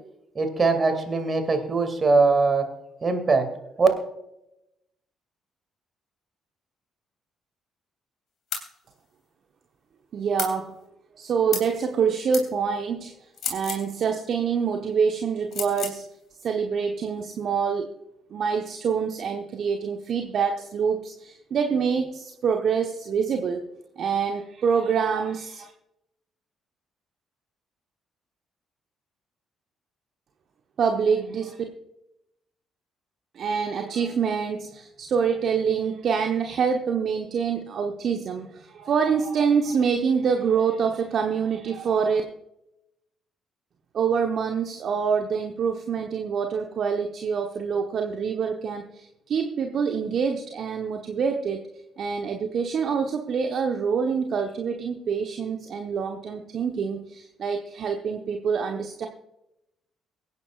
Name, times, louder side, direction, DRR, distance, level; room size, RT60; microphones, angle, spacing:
voice 1, 0.3-2.6 3.0-3.5 3.8-3.9, right 4 dB, 40° right, 6 dB, 2.4 m, -21 dB
sound 1, 8.5-8.7 10.4-10.6 11.5-11.7 12.3-12.5 13.3-13.9 15.5-16.0, left 6 dB, 55° left, 2.8 m, -31 dB
voice 2, 10.1-10.7 11.2-13.1 13.5-16.0 16.4-17.9 18.3-23.7 24.0-25.7 30.8-31.6 33.3-42.2 43.9-51.6 52.0-59.1, right 6 dB, 55° right, 4 dB, 1.0 m, -26 dB
23.5 x 9.5 x 2.4 m, 0.86 s
hypercardioid pair, 45°, 0 cm